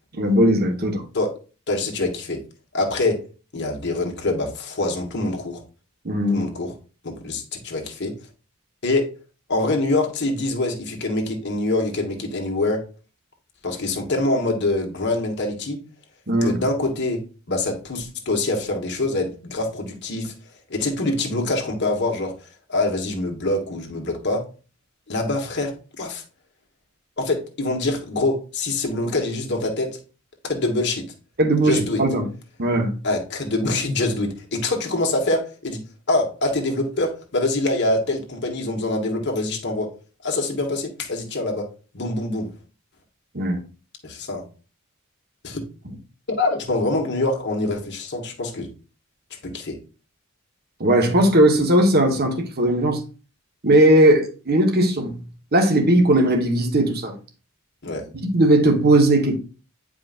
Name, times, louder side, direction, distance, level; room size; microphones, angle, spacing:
voice 1, 0.1-1.0 6.0-6.5 16.3-16.6 31.4-32.3 32.6-33.0 43.3-43.6 50.8-53.0 53.6-55.2 55.5-57.1 58.1-59.4, right 1 dB, 45° right, 1.3 m, -18 dB
voice 2, 1.7-2.4 2.7-3.2 3.5-5.6 6.3-6.7 7.0-8.1 8.8-9.1 9.5-12.8 13.6-15.8 16.4-17.2 17.5-20.3 20.7-22.3 22.7-24.4 25.1-26.2 27.2-29.9 30.4-31.1 31.6-32.0 33.0-39.9 40.2-41.7 41.9-42.5 44.0-44.4 45.4-45.6 46.3-48.7 49.4-49.8 57.8-58.0, left 2 dB, 55° left, 1.5 m, -24 dB
9.6 x 4.9 x 2.5 m
head